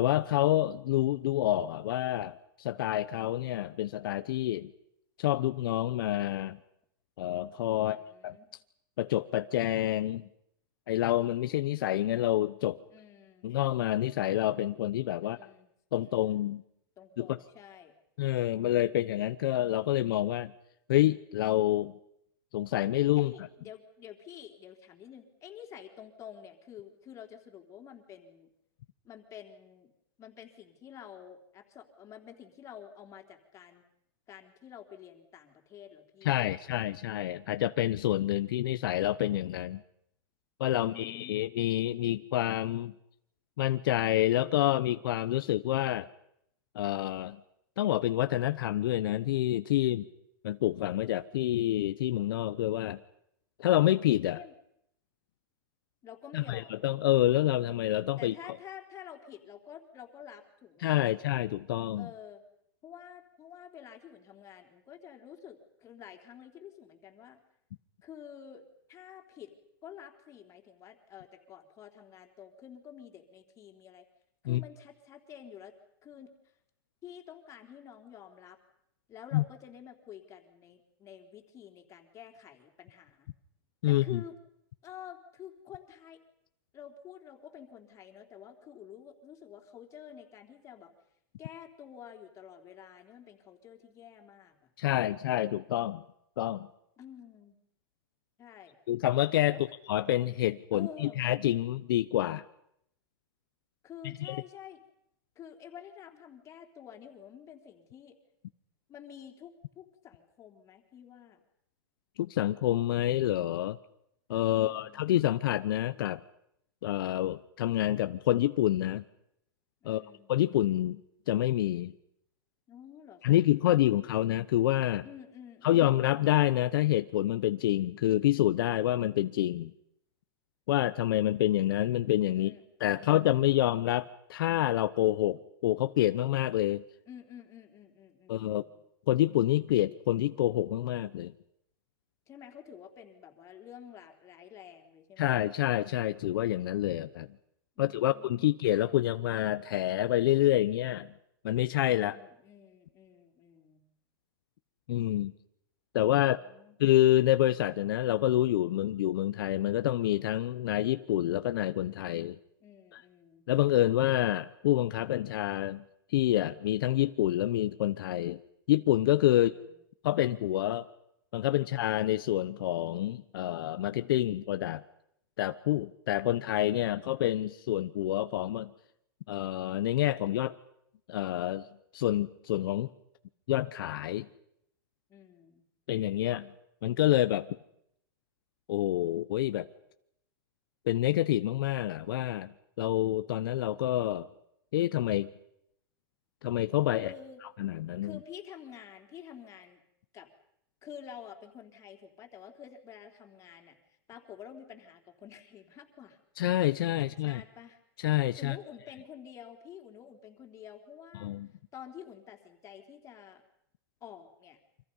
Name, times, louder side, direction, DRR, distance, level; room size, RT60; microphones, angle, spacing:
voice 1, 0.0-4.7 5.2-6.6 7.2-8.0 8.2-8.4 9.0-10.3 10.9-12.8 13.4-15.4 15.9-16.6 17.2-17.3 18.2-20.5 20.9-21.9 22.5-23.3 36.2-39.8 40.6-42.9 43.6-46.1 46.7-47.4 47.8-50.1 50.4-53.0 53.6-54.4 56.3-58.3 60.8-62.1 74.4-74.6 79.3-79.4 83.8-84.2 94.8-96.0 96.4-96.7 98.9-99.6 99.9-102.4 104.2-104.4 112.2-113.8 114.3-116.2 116.8-119.0 119.9-120.0 120.3-121.0 121.3-121.9 123.2-125.0 125.6-129.7 130.7-132.5 132.8-136.8 138.3-138.7 139.1-141.3 145.2-147.3 147.8-151.1 151.4-152.2 154.9-155.3 155.9-156.4 156.8-162.4 163.5-165.8 166.1-168.4 168.7-169.5 170.0-170.8 171.3-174.8 175.4-178.7 179.3-180.5 181.1-181.7 181.9-182.9 183.5-184.3 185.9-186.5 186.8-187.5 188.7-189.7 190.9-194.3 194.7-195.3 196.4-197.1 197.6-198.2 206.4-207.4 208.0-208.6 211.1-211.5, left 14 dB, 70° left, 10 dB, 0.9 m, -27 dB
voice 2, 7.8-8.5 12.9-13.5 15.2-15.7 16.0-16.5 17.0-17.9 23.2-28.5 29.0-29.9 30.2-33.8 34.3-37.0 40.8-41.4 54.3-54.6 56.0-56.9 58.2-61.2 62.0-62.4 62.8-67.4 68.0-69.5 69.8-74.0 74.4-75.7 76.0-76.4 77.0-78.6 79.1-83.3 83.9-84.4 84.8-86.2 86.7-90.9 91.4-95.2 97.0-97.6 98.4-98.8 99.5-99.6 100.7-101.2 103.8-104.8 105.4-108.2 108.9-111.4 114.5-115.1 119.8-120.3 122.7-124.1 125.0-126.0 132.3-132.6 133.0-133.8 137.1-138.7 142.3-145.4 147.8-148.6 152.0-153.8 156.1-156.8 162.6-163.5 169.3-169.8 185.1-185.6 196.9-197.4 198.0-199.8 200.1-200.3 200.8-206.2 207.0-207.8 208.4-213.4 214.0-214.6, left 9 dB, 25° left, 3 dB, 3.6 m, -49 dB
29.0 x 26.0 x 5.6 m, 0.75 s
supercardioid pair, 150°, 12 cm